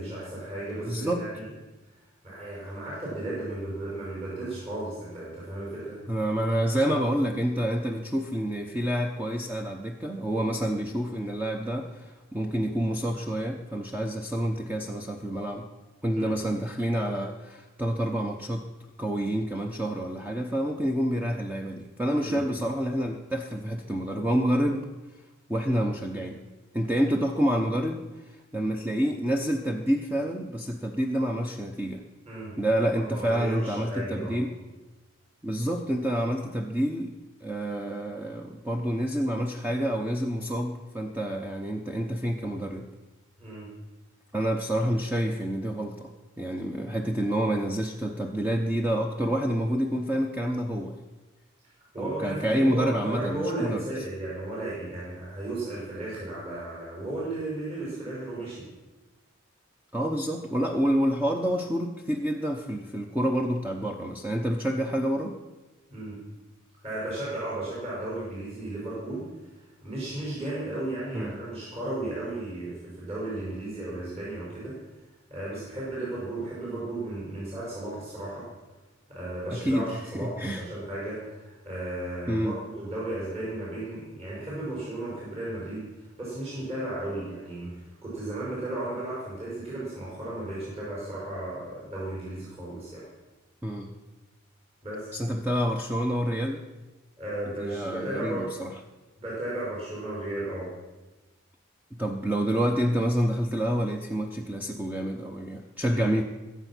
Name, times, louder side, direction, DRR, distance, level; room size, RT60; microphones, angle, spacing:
voice 1, 0.0-1.5 2.2-6.0 16.1-16.4 22.1-22.4 32.2-32.5 32.9-34.4 43.4-43.7 51.9-58.7 65.9-66.2 66.8-74.8 75.3-78.5 79.1-93.1 94.8-95.1 97.2-98.5 99.2-100.7 105.8-106.1, right 1 dB, 30° right, -7 dB, 5.9 m, -35 dB
voice 2, 0.8-1.3 6.1-15.7 16.0-18.6 19.0-24.9 25.5-26.4 26.7-28.1 28.5-32.0 32.6-34.5 35.4-37.1 37.4-42.9 44.3-46.1 46.4-51.0 52.0-53.9 59.9-65.3 71.1-71.4 79.5-80.6 82.3-82.6 93.6-93.9 95.1-96.6 97.6-98.7 102.0-106.2, equal, 10° right, 2 dB, 0.8 m, -28 dB
22.5 x 8.1 x 6.1 m, 1.1 s
head